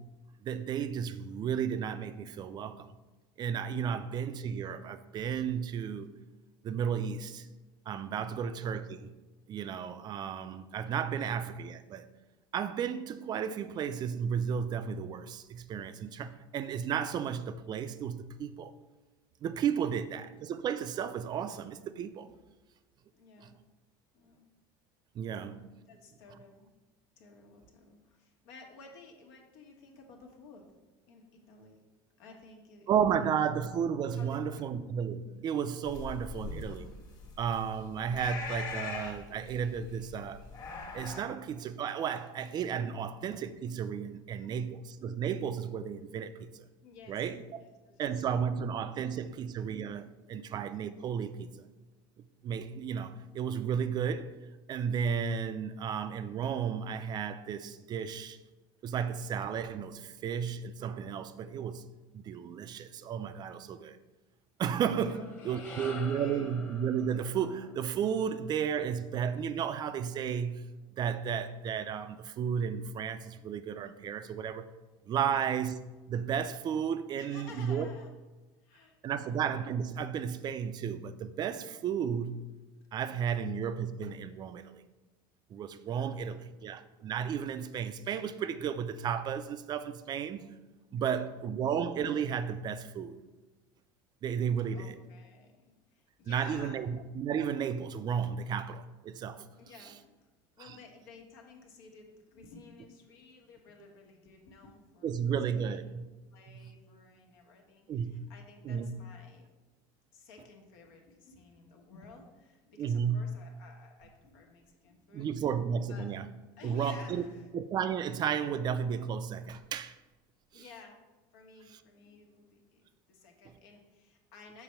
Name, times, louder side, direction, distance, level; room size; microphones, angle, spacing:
voice 1, 0.4-2.9 3.4-6.1 6.6-7.5 7.9-9.1 9.5-12.1 12.5-18.7 19.4-22.3 25.1-25.6 32.9-36.9 37.4-40.4 40.9-46.6 47.1-47.4 48.0-51.6 52.2-54.3 54.7-58.4 58.8-61.8 62.1-64.0 64.6-70.7 71.0-74.7 75.1-75.7 76.1-77.9 79.0-82.5 82.9-84.8 85.5-90.5 90.9-93.1 94.2-95.0 96.3-99.5 100.6-100.8 105.0-106.0 106.5-106.8 107.9-108.3 108.6-109.0 112.8-113.3 115.1-116.2 116.6-117.3 117.5-120.0 120.5-120.6, right 7 dB, 35° right, 0.4 m, -33 dB
voice 2, 23.1-23.6 24.1-24.5 25.9-26.7 27.2-30.8 31.1-31.8 32.2-32.9 33.1-33.3 34.2-34.7 36.0-36.1 44.3-44.6 46.8-47.2 47.6-48.3 48.5-49.4 50.3-50.5 65.1-66.5 75.2-75.5 77.2-78.1 78.6-79.4 86.0-86.8 91.0-91.7 94.7-96.8 99.6-100.3 100.6-105.8 106.3-109.5 110.1-115.3 115.8-116.1 116.6-117.5 120.5-121.0 121.3-124.6, left 4 dB, 75° left, 1.3 m, -54 dB
sound 1, 35.8-41.2, left 4 dB, 35° left, 1.4 m, -42 dB
sound 2, 65.1-69.5, left 3 dB, 15° left, 1.1 m, -48 dB
6.8 x 3.2 x 5.8 m
supercardioid pair, 110°, 12 cm